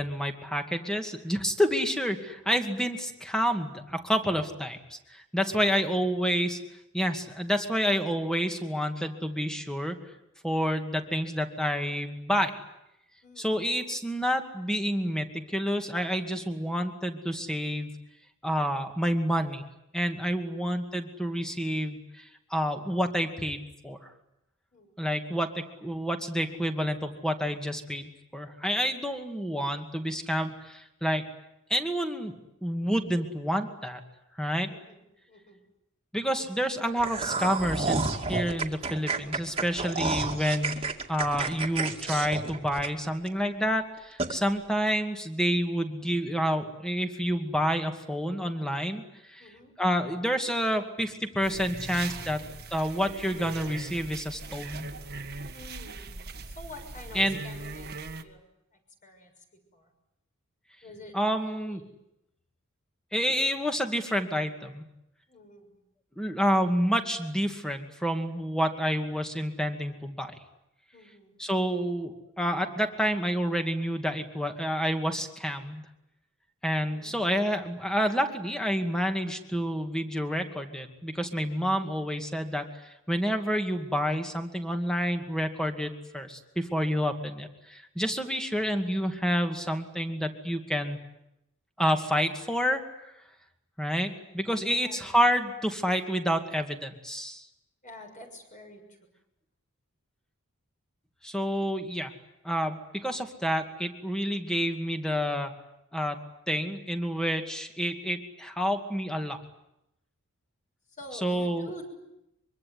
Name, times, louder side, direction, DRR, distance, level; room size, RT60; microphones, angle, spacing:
voice 1, 0.0-6.6 6.9-10.0 10.4-12.6 13.4-17.9 18.4-19.6 19.9-24.1 25.0-31.2 31.7-32.3 32.6-34.0 34.4-34.7 36.1-49.4 49.8-52.4 52.7-54.9 57.1-57.4 61.1-61.8 63.1-64.8 66.2-70.3 71.4-75.8 76.6-91.0 91.8-92.8 93.8-97.5 101.2-102.1 102.4-105.5 105.9-106.2 106.5-109.4 111.2-111.8, equal, 5° left, 5 dB, 2.3 m, -29 dB
voice 2, 5.3-5.9 13.2-13.6 20.4-20.5 24.7-25.0 34.7-35.6 49.4-49.7 51.6-52.7 55.5-57.9 58.2-58.4 59.0-59.4 59.7-59.9 60.8-61.8 65.3-65.8 70.9-71.4 76.9-77.2 94.8-95.2 97.8-99.0 111.0-111.8, left 1 dB, 35° left, 4 dB, 6.7 m, -48 dB
sound 1, 37.0-43.3 43.7-43.8 44.2-44.3, right 3 dB, 25° right, 2.3 m, -30 dB
sound 2, 51.4-58.2, right 3 dB, 50° right, 1.7 m, -40 dB
24.5 x 24.0 x 9.6 m, 0.85 s
head